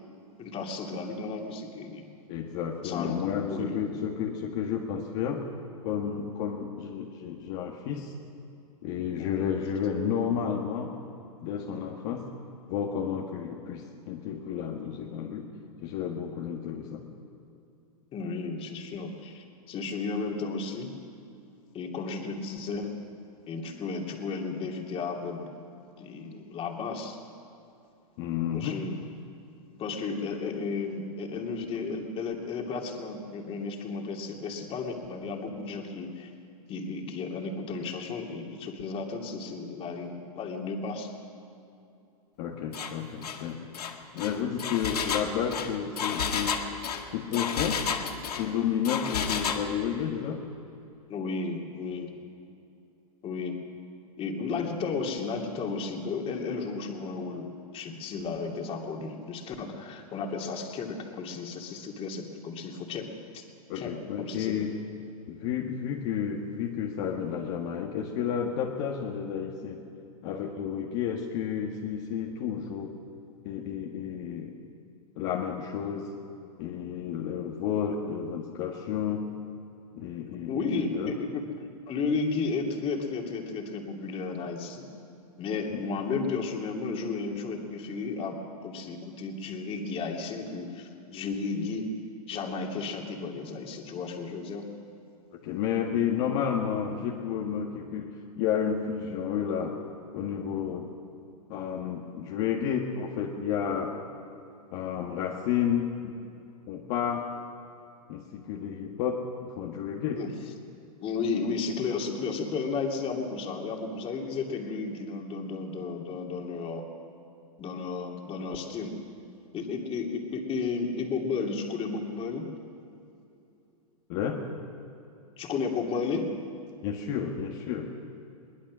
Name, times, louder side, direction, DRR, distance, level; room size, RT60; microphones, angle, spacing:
voice 1, 0.4-2.0 2.8-3.2 3.5-4.0 9.2-9.5 18.1-20.9 21.7-22.9 23.5-25.5 26.0-27.2 28.5-28.9 29.8-36.3 36.7-41.1 51.1-52.1 53.2-53.6 54.2-57.5 57.7-63.1 63.3-63.4 63.7-63.9 64.2-64.7 80.3-84.8 85.4-91.9 92.3-94.7 110.2-110.3 111.0-116.8 117.6-118.9 119.5-122.5 125.4-126.3, left 4 dB, 30° left, 2 dB, 2.7 m, -33 dB
voice 2, 2.3-5.5 5.8-8.1 8.8-10.9 11.4-12.2 12.7-15.5 15.8-17.0 28.2-28.8 42.4-43.7 44.1-46.6 47.1-47.8 48.4-50.4 63.7-64.7 65.3-69.8 70.2-72.9 73.4-74.6 75.2-76.1 76.6-79.3 79.9-80.6 80.9-81.1 85.7-85.8 95.4-99.7 100.1-100.9 101.5-103.9 104.7-106.1 106.7-107.3 108.1-110.2 124.1-124.4 126.8-128.0, left 8 dB, 50° left, 0 dB, 1.8 m, -31 dB
Engine, 42.7-42.9 43.2-43.4 43.7-48.5 48.8-49.6, left 6 dB, 90° left, 1.9 m, -31 dB
22.0 x 19.0 x 6.3 m, 2.7 s
hypercardioid pair, 125°, 19 cm